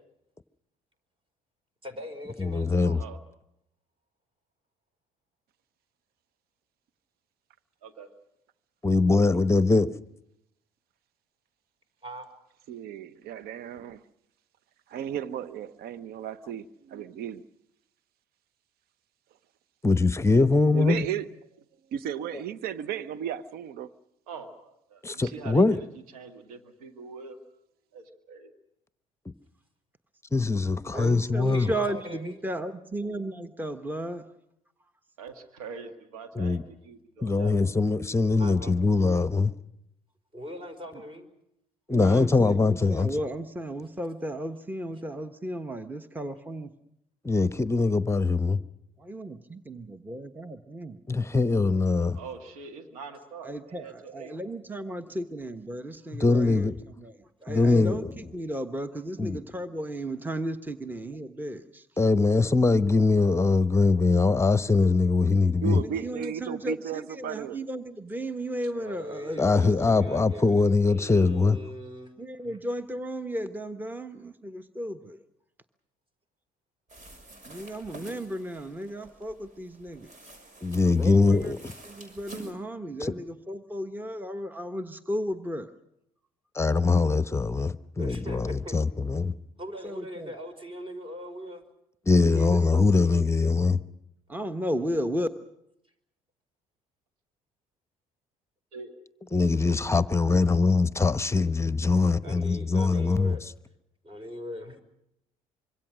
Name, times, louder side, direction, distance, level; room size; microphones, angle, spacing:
voice 1, 1.8-3.0 12.0-12.3 30.9-32.4 38.4-38.7 40.3-41.3 68.7-72.1 72.4-72.6 88.0-88.8 89.6-91.6 102.2-103.4 104.0-104.8, equal, 30° right, 4.8 m, -40 dB
voice 2, 2.4-3.0 8.8-9.9 19.8-21.0 25.0-25.8 30.3-31.7 36.4-36.6 37.2-39.5 41.9-43.1 47.2-48.6 51.1-52.2 56.1-56.8 57.5-58.1 59.2-59.4 62.0-65.8 69.4-71.6 80.6-81.7 83.0-83.1 86.5-89.3 92.1-93.8 99.3-103.4, left 3 dB, 15° left, 1.0 m, -22 dB
voice 3, 12.7-14.0 14.9-17.4 20.7-21.3 21.9-23.9 65.6-67.6, right 9 dB, 60° right, 0.9 m, -34 dB
voice 4, 24.3-25.9 26.1-27.4 27.9-28.5 35.2-37.7 52.1-54.4 98.7-98.9, right 5 dB, 80° right, 1.9 m, -43 dB
voice 5, 30.9-34.3 40.9-41.0 41.9-46.7 49.0-51.0 53.4-56.7 57.0-61.9 65.7-70.2 72.2-75.2 77.5-80.3 80.9-81.5 81.8-85.7 89.8-90.3 92.3-92.9 93.1-93.6 94.3-95.3, equal, 10° right, 1.2 m, -34 dB
sound 1, 76.9-82.5, right 1 dB, 45° right, 6.5 m, -49 dB
25.5 x 23.0 x 6.3 m
hypercardioid pair, 55°, 18 cm